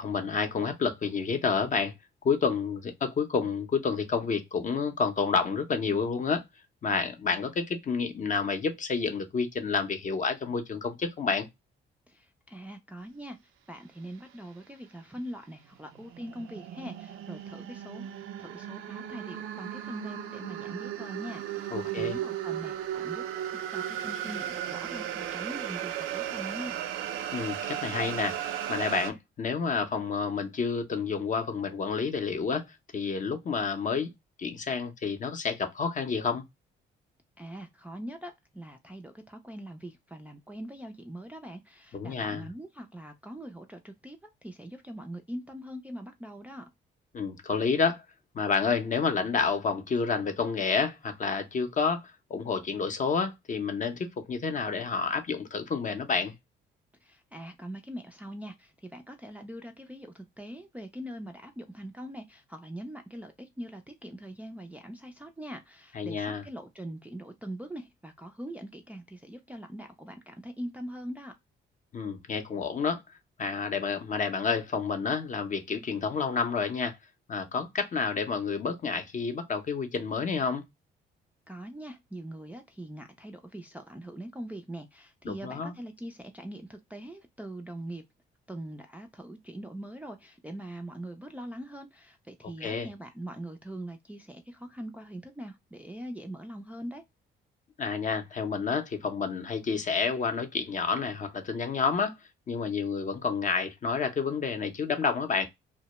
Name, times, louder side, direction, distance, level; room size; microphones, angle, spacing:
voice 1, 0.0-1.9 2.2-6.4 6.8-11.5 21.7-22.2 27.3-28.4 28.7-32.7 32.9-34.1 34.4-36.4 41.9-42.5 47.1-48.0 48.3-56.3 65.9-66.4 71.9-73.0 73.4-76.9 77.3-80.6 85.2-85.8 92.6-92.9 97.8-102.2 102.5-105.5, left 5 dB, 40° left, 0.6 m, -29 dB
voice 2, 12.1-13.4 13.7-18.1 18.4-23.3 23.7-26.8 37.4-46.7 57.0-71.4 81.5-88.0 88.5-97.0, right 1 dB, 5° right, 0.3 m, -42 dB
sound 1, 15.9-29.1, right 11 dB, 80° right, 0.4 m, -35 dB
2.1 x 2.0 x 2.8 m
cardioid pair, 90°, 20 cm